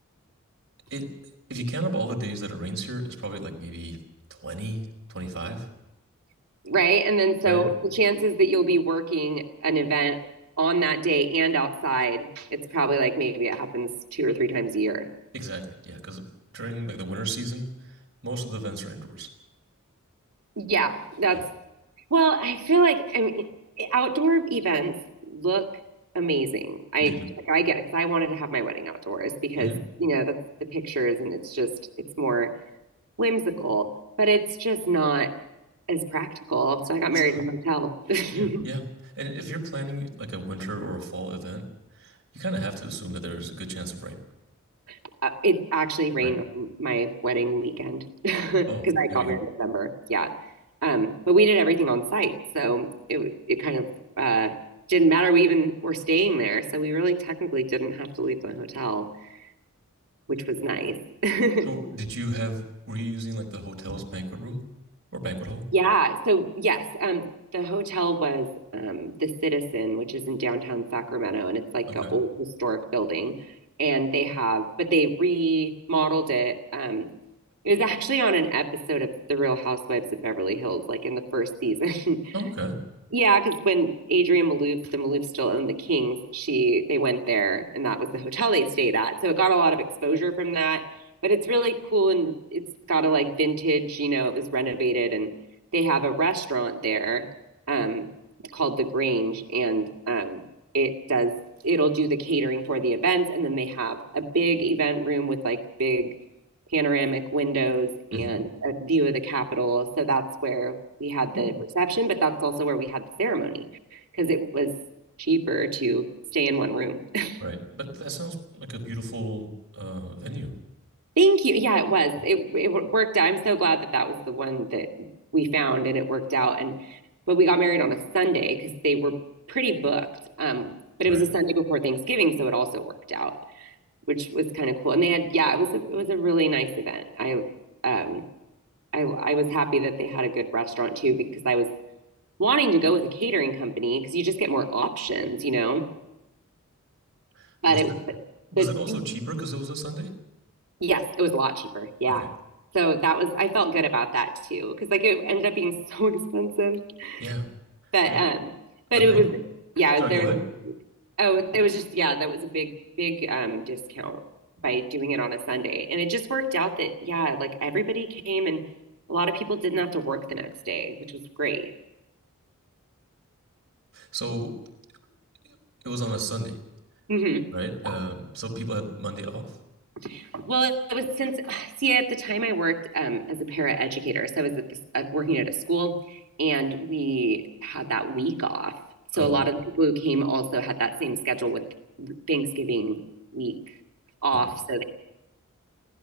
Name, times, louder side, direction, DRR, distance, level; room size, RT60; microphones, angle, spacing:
voice 1, 1.5-4.0 4.3-5.7 7.4-7.7 15.3-16.3 16.5-17.7 18.2-19.3 21.3-21.4 27.0-27.3 29.6-29.8 37.1-37.4 38.3-41.6 41.9-44.2 46.2-46.4 48.7-49.4 61.6-62.6 62.9-64.6 65.1-65.6 71.9-72.1 82.3-82.8 108.1-108.4 111.3-111.5 117.4-120.5 131.0-131.2 147.3-147.9 148.5-150.1 152.1-152.3 157.2-157.4 158.0-158.2 158.9-159.2 160.0-160.4 164.6-164.7 173.9-174.5 175.4-175.5 175.8-176.6 177.5-179.6 189.1-189.4 194.3-194.4, right 2 dB, 65° right, 2 dB, 4.8 m, -33 dB
voice 2, 6.6-10.2 10.6-15.1 20.6-21.5 22.1-23.5 23.8-25.0 25.2-25.7 26.1-27.2 27.5-29.7 30.0-30.4 30.7-32.5 33.2-33.9 34.2-35.3 35.9-38.6 44.9-45.0 45.2-50.3 50.8-53.9 54.2-54.6 54.9-59.1 60.3-61.0 61.2-61.7 65.7-67.3 67.5-73.4 73.8-77.1 77.6-82.3 83.1-90.8 91.2-95.3 95.7-97.3 97.7-98.1 98.5-100.4 100.7-101.4 101.6-106.1 106.7-113.7 113.9-114.7 115.2-116.1 116.3-117.4 121.2-125.1 125.3-127.0 127.3-129.2 129.5-130.1 130.4-130.7 131.0-133.7 134.1-137.5 137.8-138.2 138.9-141.7 142.4-145.9 147.6-147.9 148.6-149.1 150.8-152.3 152.7-157.3 157.9-158.5 158.9-159.4 159.8-160.3 161.2-162.7 163.0-164.2 164.6-168.6 169.1-171.7 177.1-177.4 177.8-178.0 180.0-184.6 184.9-188.8 189.1-191.6 192.0-193.0 193.3-193.6 194.2-194.8, right 3 dB, 85° right, 2 dB, 2.2 m, -25 dB
24.0 x 17.0 x 6.7 m, 0.92 s
head